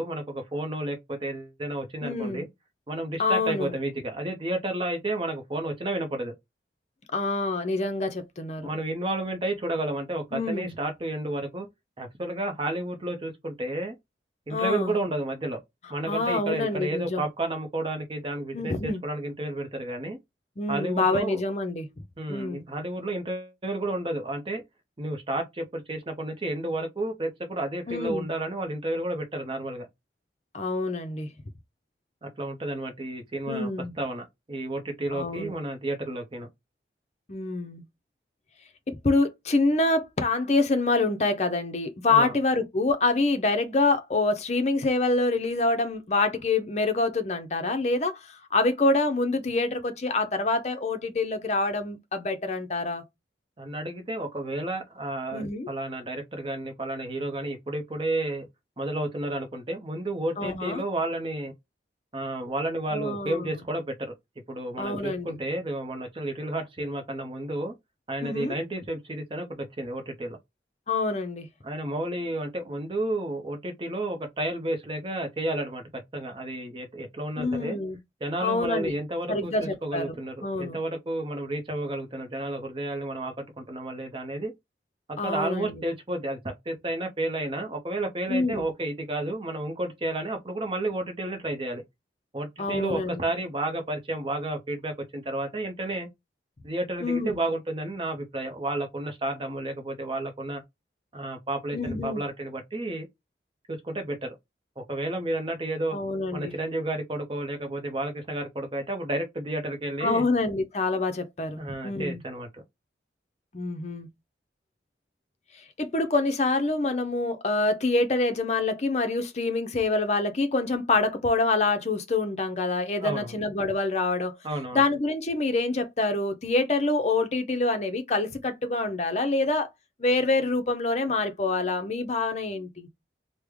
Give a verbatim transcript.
మనకొక ఫోను లేకపోతే ఏదైనా హ్మ్. వచ్చిందనుకోండి, మనం డిస్ట్రాక్ట్ అవును. అయిపోతాం ఈజీగా. అదే థియేటర్‌లో అయితే మనకు ఫోను వచ్చినా వినపడదు. ఆ! నిజంగా చెప్తున్నారు. మనం ఇన్వాల్వ్‌మెంట్ అయ్యి చూడగలం. అంటే ఒక కథని హ్మ్. స్టార్ట్ టు ఎండ్ వరకు యాక్చువల్‌గా హాలీవుడ్‌లో చూసుకుంటే ఇంటర్వెల్ కూడా ఆ! ఉండదు మధ్యలో. ఆ! మనకంటే ఇక్కడ ఇక్కడ అవునండి. ఏదో నిజం. పాప్‌కార్న్ అమ్ముకోవడానికి, దానికి బిజినెస్ చేసుకోవడానికి ఇంటర్వెల్ పెడతారు గానీ, హ్మ్. హాలీవుడ్‌లో బాబాయ్ నిజమండి. హ్మ్. హ్మ్. హాలీవుడ్‌లో ఇంటర్వెల్ కూడా ఉండదు. అంటే నువ్వు స్టార్ట్ చెప్పు చేసినప్పటి నుంచి ఎండ్ వరకు ప్రేక్షకుడు అదే ఫీల్‌లో హ్మ్. ఉండాలని వాళ్ళు ఇంటర్వెల్ కూడా పెట్టరు నార్మల్‌గా. అవునండి. అట్లా ఉంటదనమాట ఈ సినిమా హ్మ్. ప్రస్తావన. ఈ ఓటీటీలోకి, అవును. మన థియేటర్‌లోకిను. హ్మ్. ఇప్పుడు చిన్న ప్రాంతీయ సినిమాలుంటాయి కదండీ! ఆ! వాటి వరకు అవి డైరెక్ట్‌గా ఓహ్! స్ట్రీమింగ్ సేవల్లో రిలీజ్ అవ్వడం వాటికి మెరుగవుతుందంటారా? లేదా అవి కూడా ముందు థియేటర్‌కొచ్చి ఆ తర్వాతే ఓటీటీలోకి రావడం ఆహ్, బెటర్ అంటారా? నన్నడిగితే ఒకవేళ ఆహ్, హుహు. పలానా డైరెక్టర్ గాని, పలానా హీరో గాని ఇప్పుడిప్పుడే మొదలవుతున్నారనుకుంటే, ముందు ఆహా! ఓటీటీలో వాళ్ళని ఆహ్, వాళ్ళని వాళ్ళు ఫేమ్ ఆ! చేసుకోవడం బెటరు. ఇప్పుడు మనం అవునండి. చూసుకుంటే ద మొన్నొచ్చిన 'లిటిల్ హార్ట్స్' సినిమా కన్నా ముందు ఆయనది హుహు. నైంటీస్ వెబ్ సీరీస్ అని ఒకటొచ్చింది ఓటీటీలో. అవునండి. ఆయన మౌలి అంటే ముందు ఓటీటీలో ఒక ట్రయల్ బేస్ లేక చేయాలన్నమాట ఖచ్చితంగా. అది ఎట్ ఎట్లా ఉన్నా సరే, హ్మ్. జనాలు మనల్ని అవునండి. ఎంతవరకు సరిగ్గా చెప్పారు. చూసుకోగలుగుతున్నారు, అవును. ఎంతవరకు మనం రీచ్ అవ్వగలుగుతున్నాం, జనాల హృదయాల్ని మనం ఆకట్టుకుంటున్నామా లేదా అనేది అక్కడ ఆల్‌మోస్ట్ అవునండి. తెలిసిపోద్ది. అది సక్సెస్ అయినా, ఫెయిల్ అయినా. ఒకవేళ ఫెయిల్ అయితే హ్మ్. ఓకే. ఇది కాదు మనం ఇంకోటి చేయాలని అప్పుడు కూడా మళ్ళీ ఓటీటీలోనే ట్రై చేయాలి. ఓటీటీలో అవునండి. ఒక్కసారి బాగా పరిచయం, బాగా ఫీడ్‌బ్యాక్ వచ్చిన తర్వాత ఎంటనే థియేటర్‌కి దిగితే హ్మ్. బాగుంటుందని నా అభిప్రాయం. వాళ్ళకున్న స్టార్‌డమ్ లేకపోతే వాళ్ళకున్న ఆహ్, పాపులేషన్ హుహు. పాపులారిటీని బట్టి చూసుకుంటే బెటరు. ఒకవేళ మీరన్నట్టు ఏదో మన అవునండి. 'చిరంజీవి' గారి కొడుకో, లేకపోతే 'బాలకృష్ణ' గారి కొడుకో అయితే అప్పుడు డైరెక్ట్ థియేటర్‌కెళ్ళి అవునండి. చాలా బా చెప్పారు. ఆహ్, హ్మ్. చేయొచ్చనమాట. హుహు. ఇప్పుడు కొన్నిసార్లు మనము ఆహ్, థియేటర్ యజమానులకి మరియు స్ట్రీమింగ్ సేవల వాళ్ళకి కొంచెం పడకపోవడం అలా చూస్తూ ఉంటాం కదా! ఏదన్నా అవునవును. చిన్న గొడవలు రావడం. అవునవును. దాని గురించి మీరేం చెప్తారు? థియేటర్‌లు, ఓటీటీలు అనేవి కలిసికట్టుగా ఉండాలా? లేదా వేర్వేరు రూపంలోనే మారిపోవాలా? మీ భావన ఏంటి?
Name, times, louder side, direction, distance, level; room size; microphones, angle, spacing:
voice 1, 0.0-2.5 2.9-6.3 8.6-11.7 12.0-13.9 14.5-15.6 15.9-20.2 20.7-21.4 22.2-24.6 25.0-29.9 32.2-33.7 34.0-36.5 42.1-42.3 53.6-58.5 58.8-61.5 62.1-64.1 64.5-67.7 68.1-70.4 71.6-75.8 76.1-77.8 78.2-84.5 85.1-91.8 92.3-96.1 96.6-100.6 101.1-103.1 103.7-104.4 104.8-106.0 106.3-110.3 111.6-112.6 123.0-123.3 124.4-124.8, right 1 dB, 30° right, 0.7 m, -31 dB
voice 2, 2.0-2.4 3.2-3.7 7.1-8.7 10.3-10.7 14.5-14.9 16.1-17.3 18.5-19.0 20.6-21.9 22.3-22.6 27.9-28.3 30.5-31.3 33.5-33.9 35.1-35.5 37.3-37.8 38.9-53.0 55.3-55.7 60.4-60.8 62.9-63.6 64.8-65.4 68.2-68.5 70.9-71.5 77.4-78.0 78.4-78.9 79.3-80.2 80.4-80.8 85.2-85.8 88.3-88.6 92.6-93.2 97.0-97.3 101.7-102.2 105.9-106.5 110.0-112.2 113.5-114.1 115.8-124.4 124.7-129.7 130.0-132.9, left 3 dB, 40° left, 0.6 m, -26 dB
3.2 x 2.1 x 3.4 m
head